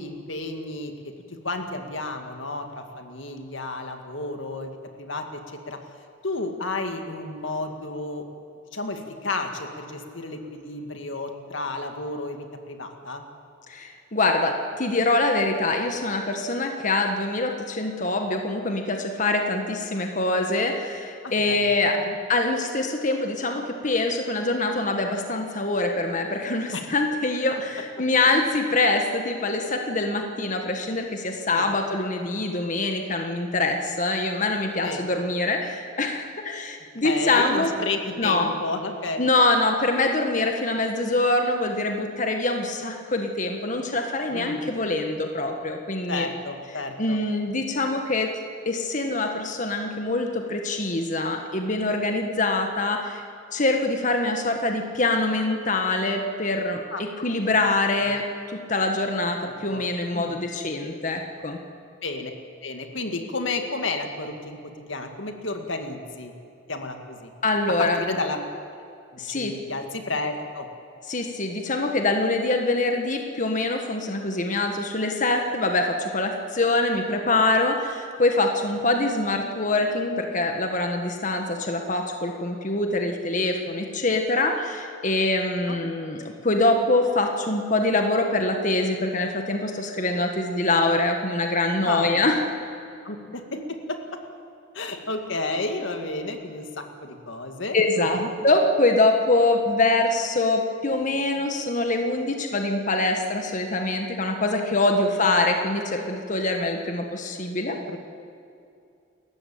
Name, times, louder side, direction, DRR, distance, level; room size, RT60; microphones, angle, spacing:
voice 1, 0.0-5.8 6.2-8.3 8.7-13.2 21.5-21.7 22.0-22.1 26.7-26.8 28.2-28.3 31.5-31.7 34.8-35.0 37.0-39.2 44.3-44.7 46.1-47.2 56.9-57.0 57.9-58.1 59.2-59.8 60.1-60.4 62.0-62.3 62.6-66.3 66.7-67.3 67.8-68.4 69.1-70.7 85.7-85.8 91.8-92.1 93.0-94.2 94.7-98.3 105.1-105.2 107.9-108.0, left 2 dB, 80° left, 5 dB, 2.0 m, -32 dB
voice 2, 13.7-22.0 22.3-37.7 38.2-38.5 39.2-46.3 47.0-48.3 48.6-53.2 53.5-56.8 57.2-58.2 58.5-61.6 67.4-68.0 69.2-69.5 71.1-92.4 97.7-107.8, left 2 dB, 40° left, 4 dB, 1.6 m, -24 dB
29.0 x 14.5 x 8.6 m, 2.5 s
head